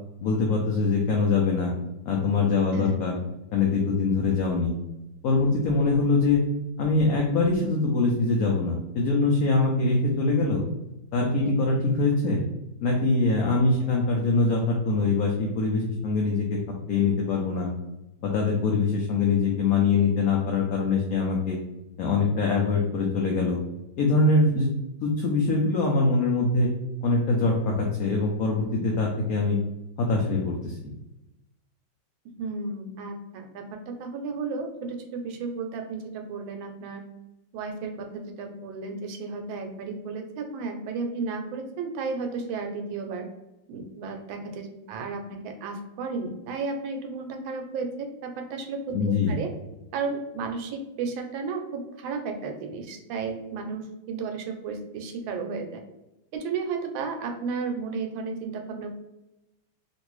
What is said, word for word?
বলতে পারতেছে যে, "কেন যাবে না? আ তোমার যাওয়া দরকার। এখানে দীর্ঘদিন ধরে যাওনি।" পরবর্তীতে মনে হলো যে, আমি একবারই শুধু তো বলেছি যে যাব না। এজন্য সে আমাকে রেখে চলে গেল। তার কি এটি করা ঠিক হয়েছে? নাকি আ আমি সেখানকার জন্য যথার্থ নই বা সেই পরিবেশের সঙ্গে নিজেকে খাপ খাইয়ে নিতে পারব না বা তাদের পরিবেশের সঙ্গে নিজেকে মানিয়ে নিতে না পারার কারণে সে আমাকে অ্যা অনেকটা এভয়েড করে চলে গেল। এ ধরনের স তুচ্ছ বিষয়গুলো আমার মনের মধ্যে অনেকটা জট পাকাচ্ছে এবং পরবর্তীতে তা থেকে আমি হতাশ হয়ে পড়তেছি। হুম, আচ্ছা। ব্যাপারটা তাহলে হলো ছোট, ছোট বিষয় বলতে আপনি যেটা বললেন আপনার ওয়াইফ এর কথা যেটা বললেন যে সে হয়তো একবারই বলেছে এবং একবারই আপনি না করেছেন তাই হয়তো সে আর দ্বিতীয় বার উম বা দেখা যায় যে আর আপনাকে আস্ক করেনি। তাই আপনার একটু মনটা খারাপ হয়েছে। ব্যাপারটা আসলে হতেই জি, পারে। কারণ মানসিক প্রেশারটা না খুব খারাপ একটা জিনিস। তাই মানুষ কিন্তু অনেক সময় পরিস্থিতির শিকারও হয়ে যায়। এজন্যই হয়তোবা আপনার মনে এই ধরনের চিন্তাভাবনা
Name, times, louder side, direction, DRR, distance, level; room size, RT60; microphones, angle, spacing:
voice 1, 0.2-1.7 2.0-3.2 3.5-4.7 5.2-6.4 6.8-10.6 11.1-12.4 12.8-16.6 16.9-17.7 18.2-21.6 22.0-23.6 24.0-24.7 25.0-26.7 27.0-29.6 30.0-30.9 48.9-49.4, left 3 dB, 85° left, -1 dB, 0.7 m, -23 dB
voice 2, 32.4-37.0 37.5-38.1 38.4-43.3 43.7-49.5 49.9-55.8 56.4-59.0, right 4 dB, 80° right, 4 dB, 1.3 m, -33 dB
3.0 x 2.5 x 3.0 m, 0.95 s
omnidirectional pair, 2.1 m